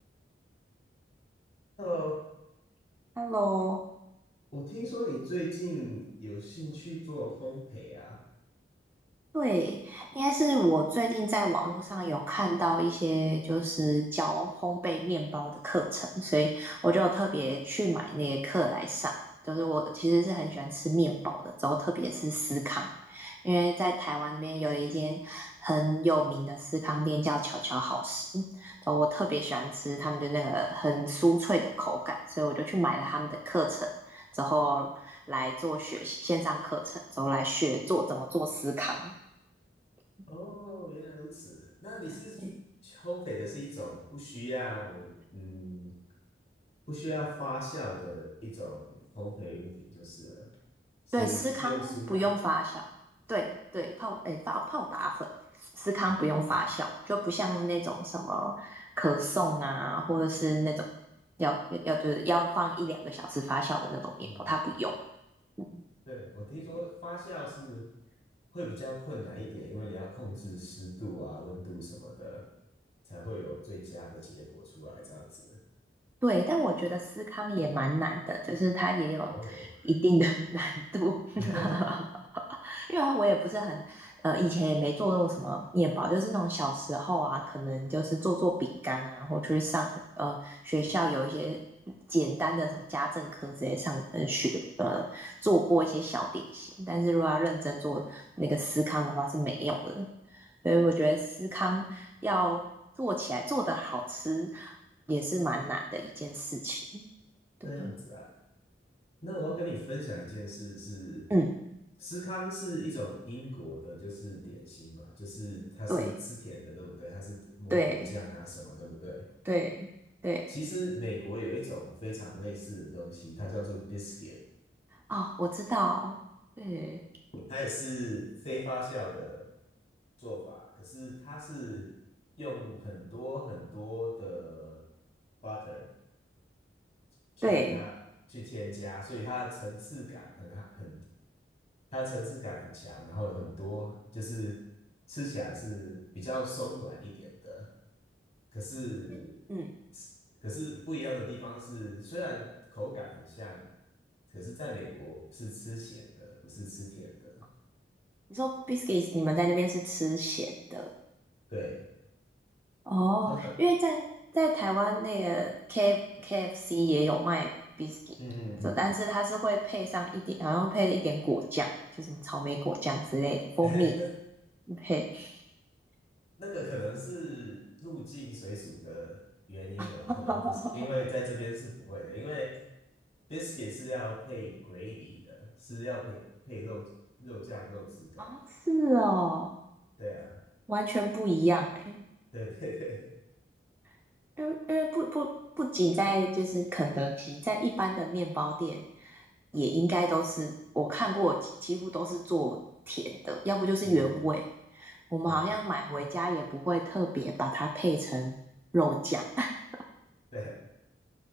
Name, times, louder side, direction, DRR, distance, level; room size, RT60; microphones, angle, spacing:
voice 1, 1.8-2.2 4.5-8.2 37.9-38.1 40.3-42.4 42.8-45.9 46.9-50.5 51.2-52.3 56.5-56.6 64.2-64.5 66.1-67.9 68.5-72.5 73.1-75.6 79.3-79.7 81.4-82.0 107.6-108.3 109.2-111.3 112.0-119.3 120.5-124.4 127.5-129.5 130.2-131.9 132.4-134.8 135.4-135.9 137.4-137.9 138.3-141.0 141.9-144.6 145.1-147.7 148.5-149.4 149.9-150.1 150.4-153.7 154.3-157.5 161.5-161.8 163.3-163.6 168.2-168.8 173.6-174.1 176.4-179.2 179.5-182.6 183.3-186.9 187.2-188.3 190.0-190.4 192.3-193.1 203.8-204.1 205.3-205.5 210.3-210.5, equal, 40° left, -3 dB, 2.1 m, -39 dB
voice 2, 3.2-3.9 9.3-19.2 19.4-39.1 42.4-42.5 51.1-52.9 53.3-55.3 55.6-60.9 61.4-65.0 65.6-65.8 76.2-82.0 82.3-91.6 92.1-100.1 100.3-102.7 103.0-104.7 105.1-107.0 107.6-107.9 111.3-111.6 115.9-116.1 117.7-118.1 119.5-119.9 120.2-120.5 125.1-126.2 126.6-127.0 137.4-137.8 149.5-149.8 158.3-160.9 162.9-168.2 168.6-173.9 174.7-175.4 179.8-180.8 188.2-189.6 190.7-192.0 194.4-199.2 199.5-202.6 202.9-204.5 204.7-208.3 208.7-209.5, right 1 dB, 15° right, 1 dB, 0.4 m, -30 dB
11.0 x 4.9 x 2.2 m, 0.84 s
head